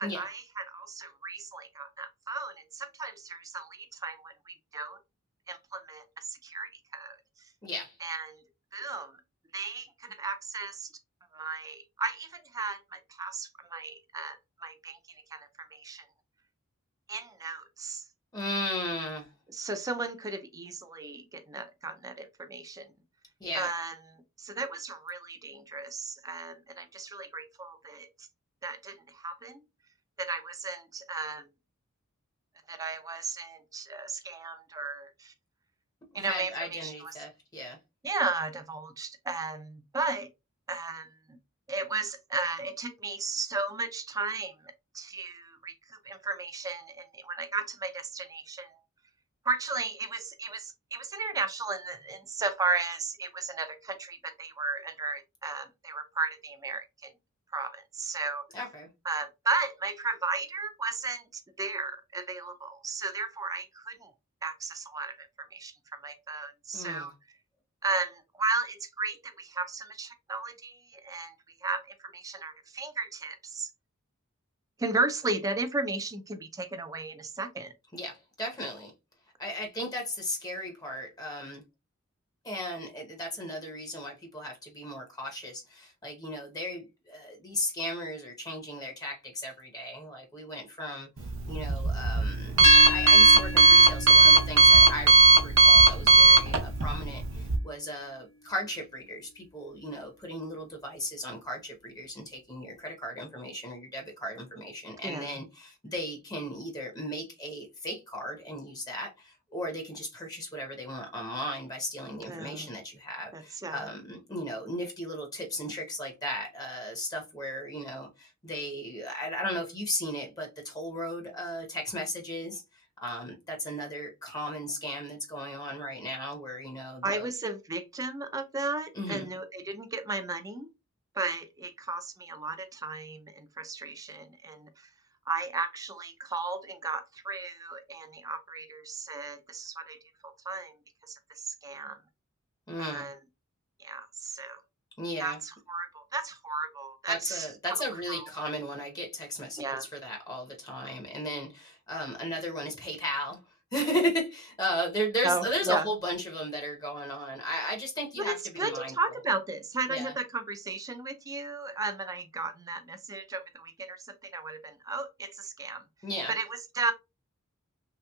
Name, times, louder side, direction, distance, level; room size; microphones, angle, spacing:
voice 1, 0.0-5.0 5.5-7.2 8.0-8.4 8.7-9.2 9.5-10.9 11.3-15.0 15.3-16.1 17.1-18.0 19.5-22.9 23.5-23.9 24.4-28.1 28.6-29.6 30.2-31.4 32.7-35.3 36.1-37.1 38.0-40.3 40.7-41.1 41.7-48.8 49.5-57.1 57.5-58.5 59.1-64.1 64.4-67.1 67.8-71.3 71.6-73.7 74.8-77.7 105.0-105.4 112.3-112.7 113.3-113.9 127.0-130.7 131.2-134.9 135.3-140.7 141.1-142.0 142.8-143.2 143.8-144.6 145.2-147.5 148.1-148.3 149.6-149.9 155.2-155.9 158.2-165.8 166.3-166.9, right 3 dB, 15° right, 0.4 m, -35 dB
voice 2, 7.6-8.0 18.3-19.3 23.4-23.7 36.1-37.8 58.5-58.9 66.7-67.1 77.9-78.9 79.4-81.6 82.4-91.1 91.5-127.3 128.9-129.3 142.7-143.1 145.0-145.4 147.1-153.4 153.7-158.9 159.9-160.1 166.0-166.3, equal, 20° left, 0.7 m, -35 dB
Alarm, 91.2-97.6, right 3 dB, 65° right, 0.7 m, -19 dB
sound 1, 92.6-98.4, left 7 dB, 65° left, 0.6 m, -35 dB
3.3 x 2.8 x 2.2 m
head